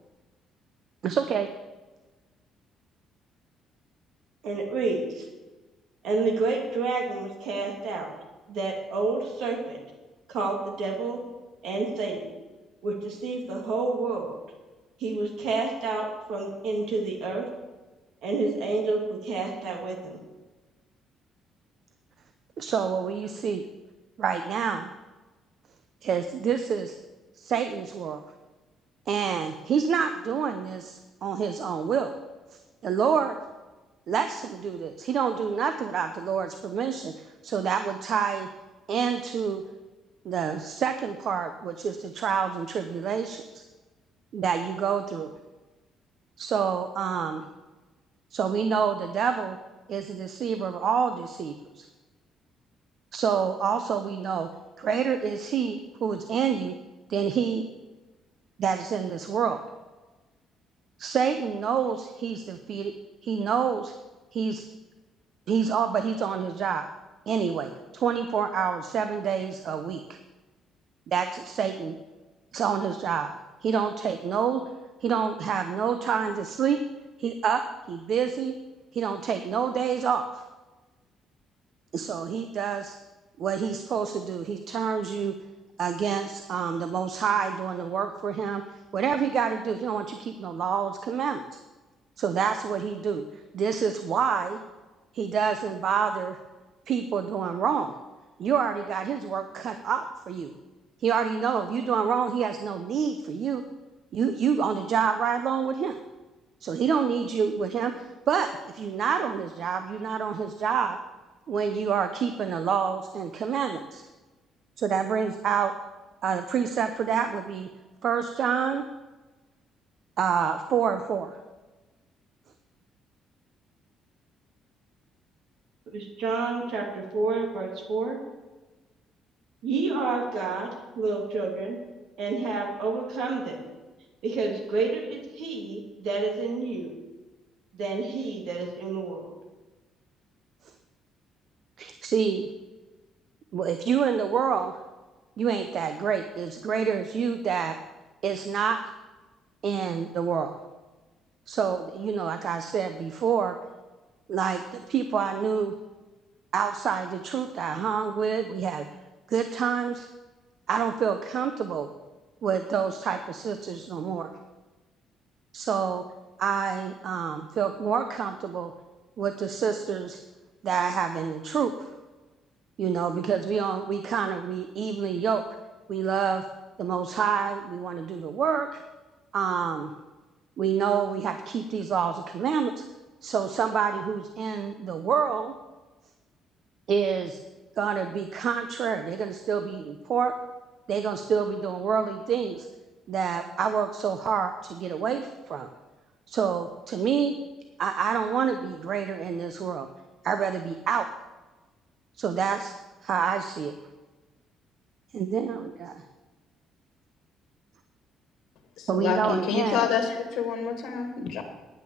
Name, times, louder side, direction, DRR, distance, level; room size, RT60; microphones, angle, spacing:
voice 1, 1.0-1.5 22.6-23.6 24.2-24.9 26.0-27.0 27.3-28.2 29.1-32.1 32.5-33.4 34.1-38.5 38.9-39.6 40.2-43.6 44.3-45.3 46.4-47.4 48.3-49.6 49.9-51.9 53.1-54.5 54.8-56.8 57.1-57.6 58.6-59.6 61.0-63.0 63.2-63.9 64.3-64.7 65.5-66.9 67.3-70.0 71.1-72.0 72.5-73.3 73.6-74.6 75.0-76.8 77.2-77.6 77.9-78.5 78.9-80.4 81.9-83.0 83.4-85.3 85.8-88.6 88.9-91.6 92.2-93.2 93.5-94.6 95.1-96.4 96.9-97.9 98.4-100.5 101.0-103.6 104.1-106.0 106.6-111.0 111.5-114.1 114.8-115.7 116.2-117.7 118.0-118.9 120.2-121.4 141.8-142.5 143.5-144.7 145.4-147.8 148.2-148.8 149.6-150.5 151.5-153.5 154.3-155.7 156.5-158.9 159.3-160.1 160.7-161.9 162.4-164.3 165.5-166.1 166.4-168.7 169.2-170.2 170.6-171.9 172.8-175.4 175.9-176.5 176.8-178.8 179.3-179.9 180.6-182.8 183.2-185.5 186.9-187.4 187.8-190.3 190.9-192.7 193.1-195.7 196.3-197.3 197.8-199.9 200.2-201.1 202.2-202.7 203.0-203.7 205.1-206.0 208.9-209.8, right 7 dB, 50° right, 8 dB, 0.7 m, -27 dB
voice 2, 4.4-5.3 6.0-8.1 8.5-9.8 10.3-11.2 11.6-12.3 12.8-14.4 15.0-17.5 18.2-20.2 125.9-128.2 129.6-130.7 131.0-131.8 132.2-133.7 134.2-136.9 137.7-139.3, right 3 dB, 75° right, 1 dB, 2.7 m, -29 dB
voice 3, 208.8-211.4, left 7 dB, 75° left, 5 dB, 1.6 m, -28 dB
9.9 x 9.5 x 7.3 m, 1.2 s
cardioid pair, 155°, 0 cm